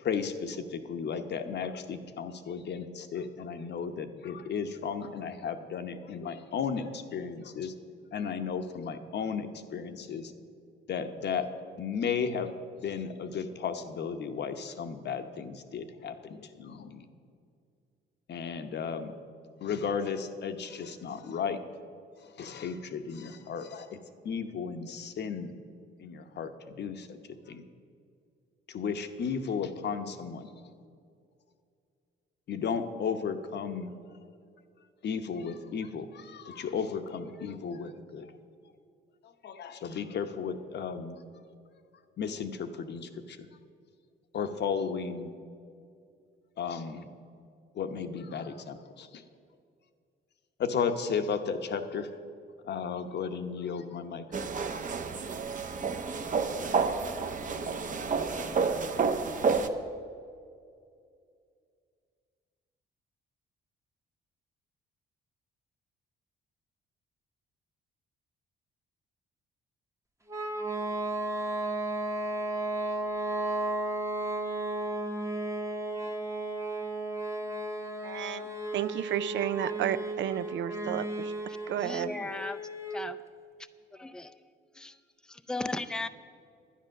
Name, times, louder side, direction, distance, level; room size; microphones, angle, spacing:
voice 1, 0.0-7.7 8.1-10.3 10.9-11.5 11.8-12.5 12.8-17.0 18.3-19.1 19.6-21.6 22.2-23.9 24.2-25.5 26.0-27.2 27.5-27.6 28.7-30.5 32.5-33.9 35.0-38.3 39.4-41.2 42.2-43.5 44.3-45.3 46.6-47.1 47.7-49.2 50.6-52.1 52.6-54.2, left 6 dB, 60° left, 0.9 m, -34 dB
sound 1, 54.3-59.7, right 5 dB, 40° right, 0.8 m, -30 dB
sound 2, 70.3-83.1, right 2 dB, 15° right, 1.0 m, -34 dB
voice 2, 78.0-78.5 78.7-81.3 81.7-82.1, right 11 dB, 70° right, 0.5 m, -32 dB
voice 3, 81.5-82.6 82.9-83.2 83.9-84.3 84.7-85.0 85.2-86.1, left 2 dB, 5° left, 0.4 m, -37 dB
10.5 x 9.9 x 6.4 m
cardioid pair, 90°, 20 cm